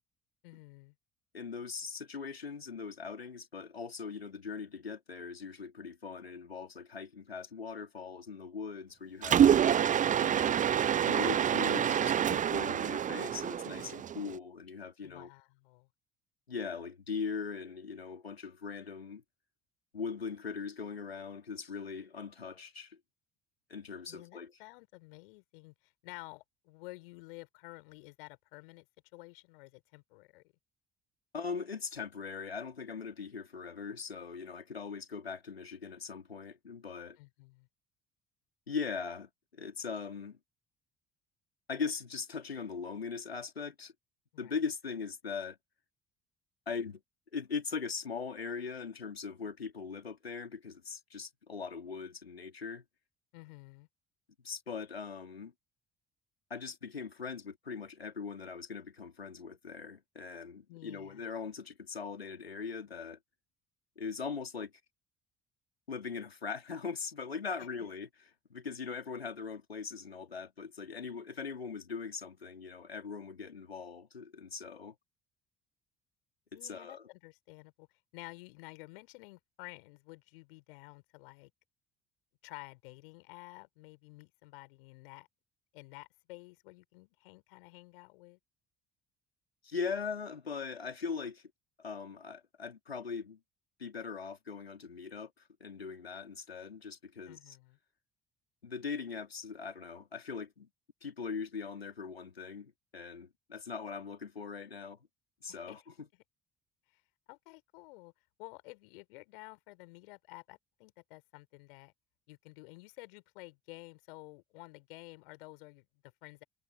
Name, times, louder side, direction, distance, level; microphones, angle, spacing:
voice 1, 0.4-1.0 15.0-15.9 24.1-28.9 29.1-30.4 37.2-37.7 44.3-44.5 53.3-53.9 60.7-61.2 67.6-67.9 76.5-81.5 82.4-85.3 85.7-88.4 97.3-97.8 105.5-105.9 106.9-107.0 107.3-108.1 108.4-111.9 112.3-116.4, left 24 dB, 70° left, 5.1 m, -52 dB
voice 2, 1.3-9.8 10.2-10.6 11.1-15.3 16.5-19.2 19.9-23.0 23.7-24.5 31.3-37.2 38.7-40.4 41.7-43.9 44.4-45.6 46.7-47.0 47.3-52.8 54.4-55.5 56.5-63.2 64.0-64.7 65.9-68.1 68.5-75.0 76.6-77.1 89.6-91.4 91.8-93.4 93.8-95.3 95.6-97.6 98.6-100.7 101.0-105.0 105.4-106.1, left 5 dB, 85° left, 3.7 m, -40 dB
Mechanisms, 9.2-14.3, right 9 dB, 25° right, 0.5 m, -27 dB
figure-of-eight pair, 50°, 30 cm